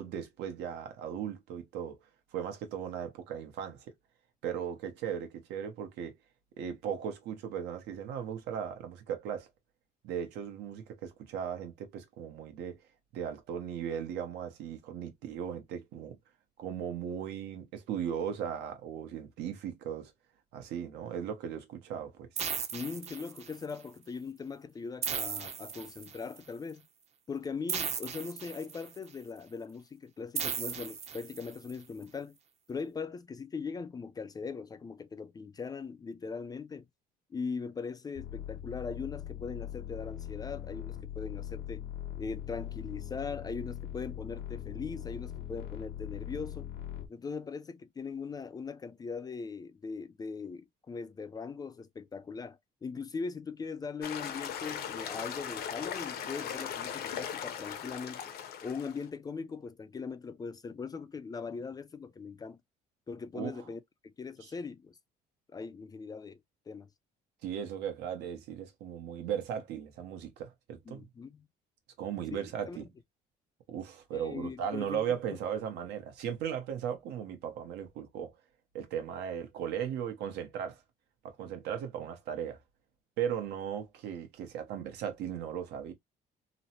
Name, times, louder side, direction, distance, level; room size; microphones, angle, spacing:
voice 1, 0.0-2.0 2.3-3.9 4.4-6.1 6.6-9.5 10.0-12.8 13.1-16.2 16.6-20.1 20.5-22.3 63.3-63.6 64.4-64.5 67.4-71.1 72.0-72.9 73.7-78.3 78.7-80.8 81.4-82.6 83.2-85.9, right 8 dB, 85° right, 1.0 m, -37 dB
sound 1, 22.4-23.7 25.0-26.4 27.7-29.1 30.4-31.7, right 7 dB, 40° right, 0.6 m, -36 dB
voice 2, 22.7-26.9 27.3-32.4 32.7-36.9 37.3-41.8 42.2-46.7 47.1-58.2 58.6-62.6 63.1-65.0 65.5-66.4 66.7-66.9 70.9-71.5 72.3-72.9 74.1-75.4, left 5 dB, 25° left, 0.3 m, -40 dB
sound 2, 38.1-47.1, left 11 dB, 85° left, 1.0 m, -41 dB
sound 3, 54.0-59.1, left 8 dB, 65° left, 0.7 m, -39 dB
3.1 x 2.0 x 2.8 m
cardioid pair, 110°, 17 cm